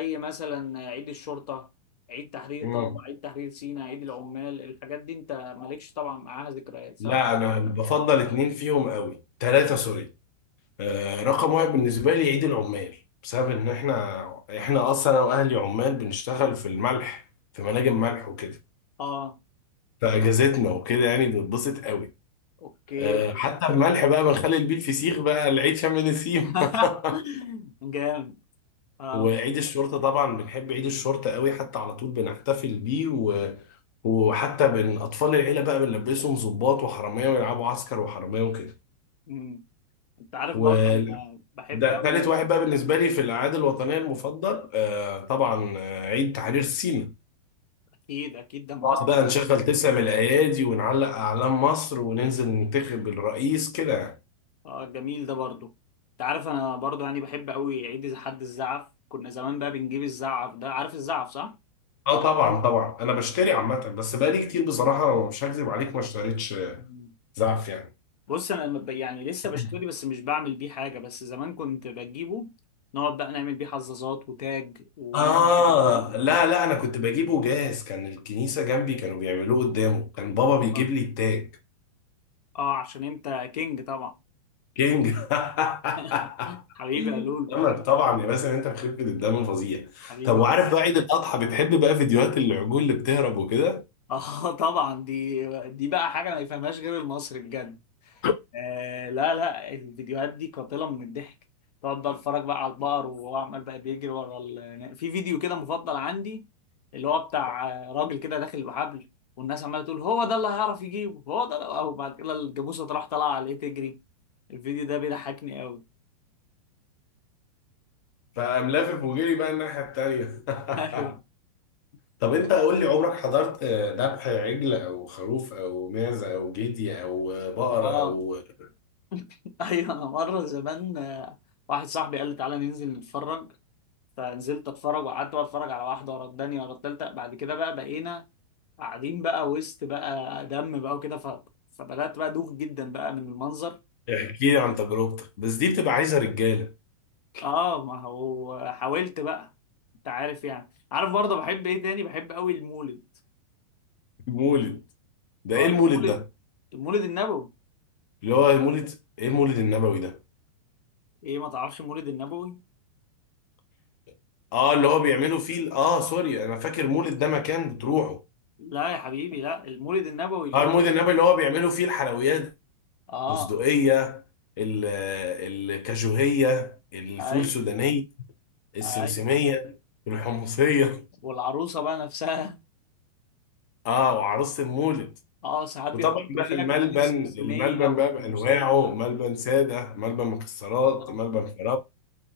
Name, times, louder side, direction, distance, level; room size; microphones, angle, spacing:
voice 1, 0.0-1.7 2.1-7.2 19.0-19.4 22.6-23.4 26.4-28.4 29.0-29.3 39.3-39.6 40.3-42.2 48.1-49.2 54.6-55.7 56.2-61.6 66.8-67.1 68.3-72.5 72.9-75.8 76.3-76.4 80.7-80.8 82.5-84.2 86.0-87.6 90.0-90.4 94.1-97.8 98.5-101.3 101.8-106.5 106.9-109.0 109.4-114.0 114.5-115.8 120.7-121.2 127.8-128.2 129.1-131.4 131.7-133.5 134.2-138.2 138.8-141.4 141.8-143.8 147.4-149.5 150.0-153.0 155.5-156.2 156.7-157.5 161.2-162.6 168.6-170.8 173.1-173.6 177.2-177.5 178.8-179.2 181.2-182.6 185.4-186.1 186.3-187.0 187.4-188.9, left 7 dB, 90° left, 0.6 m, -31 dB
voice 2, 2.6-3.0 7.0-10.1 10.8-13.0 13.2-17.2 17.6-18.6 20.0-22.1 23.0-27.2 29.1-33.6 34.0-38.7 40.5-41.2 41.7-47.1 48.8-54.2 62.1-66.8 67.4-67.9 69.5-69.7 75.1-81.5 84.8-86.6 86.9-93.8 98.2-98.3 118.4-121.1 122.2-128.7 144.1-146.7 147.3-147.4 154.3-154.8 155.4-156.2 158.2-160.2 164.5-168.2 170.5-172.5 173.3-174.2 174.6-178.0 178.7-179.7 180.1-181.0 183.8-185.1 185.9-191.8, left 7 dB, 30° left, 0.3 m, -24 dB
2.9 x 2.3 x 2.5 m
supercardioid pair, 170°, 20 cm